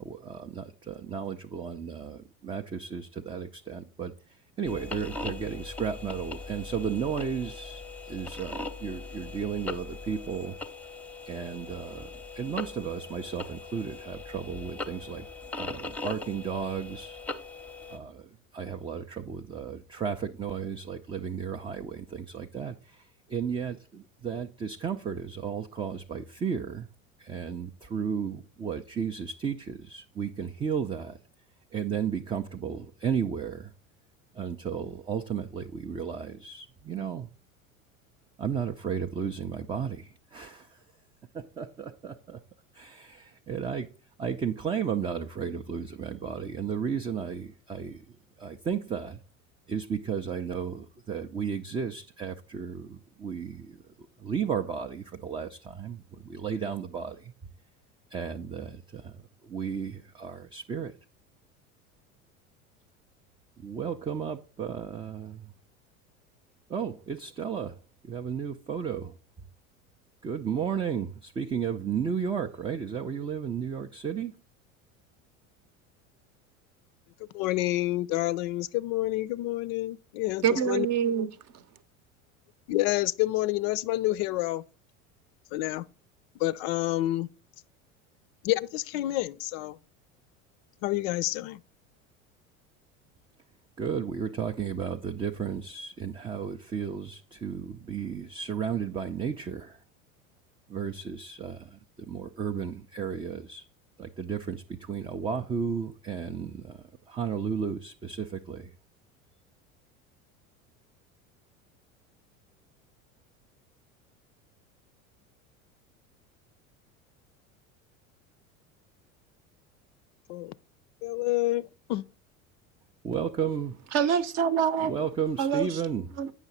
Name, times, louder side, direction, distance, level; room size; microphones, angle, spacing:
voice 1, 0.0-10.6 11.2-15.3 15.6-17.2 17.9-26.9 27.2-31.2 31.7-33.7 34.3-37.3 38.4-40.8 41.3-42.4 42.7-43.9 44.2-48.0 48.4-49.2 49.7-53.8 54.2-57.3 58.1-60.9 63.6-65.5 66.7-67.8 68.0-69.2 70.2-74.3 93.8-99.8 100.7-103.6 104.0-108.7 123.0-123.8 124.8-126.1, right 7 dB, 15° right, 0.3 m, -34 dB
sound 1, 4.6-18.0, left 3 dB, 5° left, 0.7 m, -40 dB
voice 2, 77.3-80.9 82.7-84.6 85.5-85.8 86.4-87.3 88.4-89.8 90.8-91.6 120.3-120.5 121.0-122.0, left 17 dB, 50° left, 0.5 m, -28 dB
voice 3, 80.4-81.3 123.9-125.0 125.4-125.8 126.2-126.3, right 8 dB, 40° right, 0.7 m, -25 dB
8.8 x 5.9 x 4.0 m
figure-of-eight pair, 75°, 42 cm